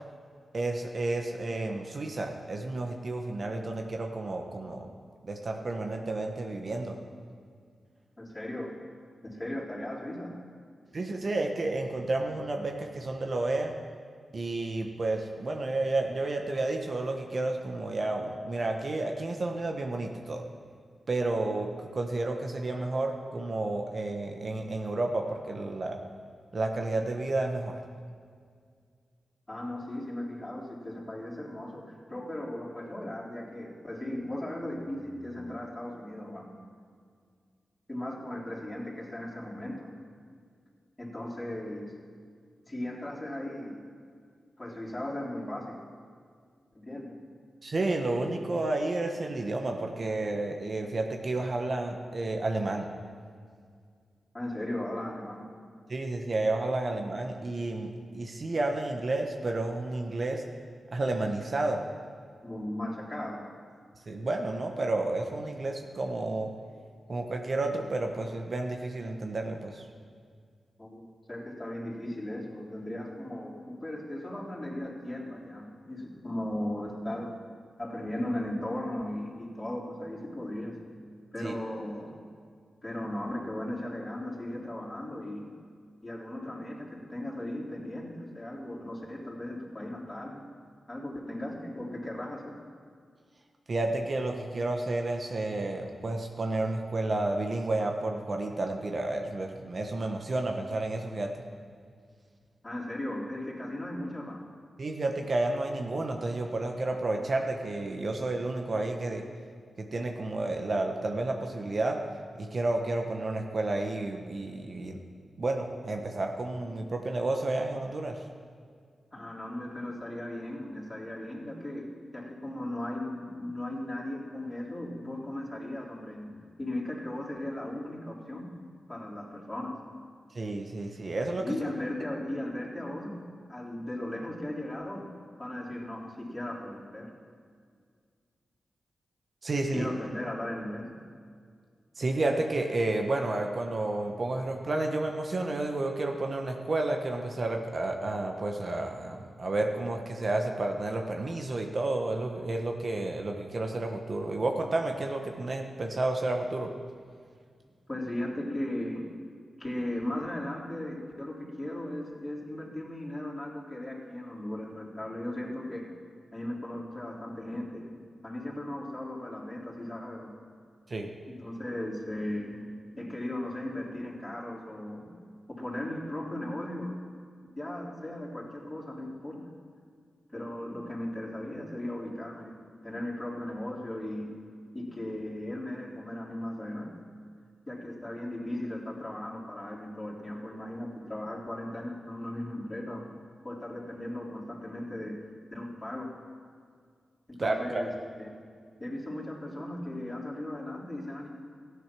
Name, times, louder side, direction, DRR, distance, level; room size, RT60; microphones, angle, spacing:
voice 1, 0.5-4.9 5.2-7.0 10.9-13.7 14.3-20.4 21.1-26.0 26.5-27.8 47.6-52.9 55.9-60.4 60.9-61.8 64.1-66.5 67.1-69.8 81.4-81.5 93.7-101.3 104.8-109.2 109.8-112.0 112.4-115.0 115.4-118.2 130.3-131.4 139.4-139.9 142.0-156.7 170.9-171.1 197.4-197.6, right 2 dB, 55° right, 3 dB, 1.1 m, -31 dB
voice 2, 8.2-8.8 9.2-10.4 10.9-11.1 29.5-36.7 37.9-39.9 41.0-41.9 42.6-43.8 44.6-45.8 46.7-47.1 54.3-55.5 62.4-63.4 70.8-71.0 71.3-77.4 77.8-80.8 81.3-82.2 82.8-85.5 86.0-90.5 90.9-92.5 102.6-104.5 119.1-128.5 128.9-129.8 131.4-133.2 133.5-135.1 135.4-137.1 139.7-140.9 157.9-159.1 159.6-165.9 166.3-167.8 168.2-170.3 171.3-172.6 172.9-175.1 175.5-177.0 177.5-179.4 180.3-182.6 182.8-184.3 184.7-186.9 187.7-193.0 193.4-195.2 195.5-196.1 197.4-197.9 198.2-198.3 198.8-201.3, left 1 dB, 20° left, -5 dB, 3.5 m, -37 dB
14.0 x 9.5 x 6.0 m, 2.1 s
cardioid pair, 60°, 0 cm